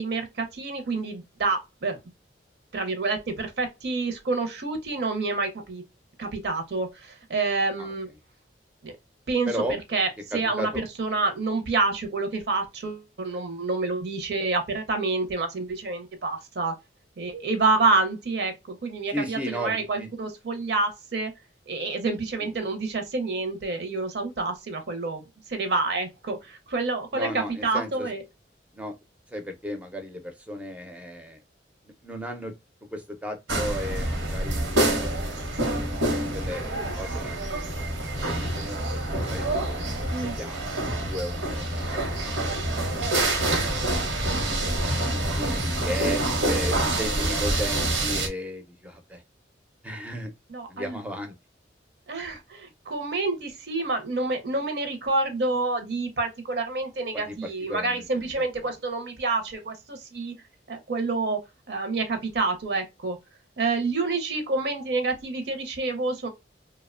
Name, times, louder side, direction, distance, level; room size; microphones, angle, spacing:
voice 1, 0.0-2.0 2.7-5.8 6.2-8.1 8.8-8.9 9.3-9.6 9.9-16.8 17.2-21.3 21.7-28.2 40.1-40.4 50.5-51.0 52.1-60.3 60.7-61.4 61.7-63.2 63.6-66.3, right 3 dB, 60° right, 0.5 m, -28 dB
voice 2, 9.5-9.8 10.3-10.8 19.1-20.1 22.4-22.5 27.1-28.1 28.7-29.0 29.3-31.4 31.8-32.6 32.8-37.7 38.2-44.7 45.1-49.2 49.8-50.3 50.7-51.3 57.1-58.4, equal, 10° right, 0.4 m, -36 dB
Construction Site Ambience in Thailand, 33.5-48.3, right 1 dB, 85° right, 0.8 m, -27 dB
2.7 x 2.1 x 2.3 m
head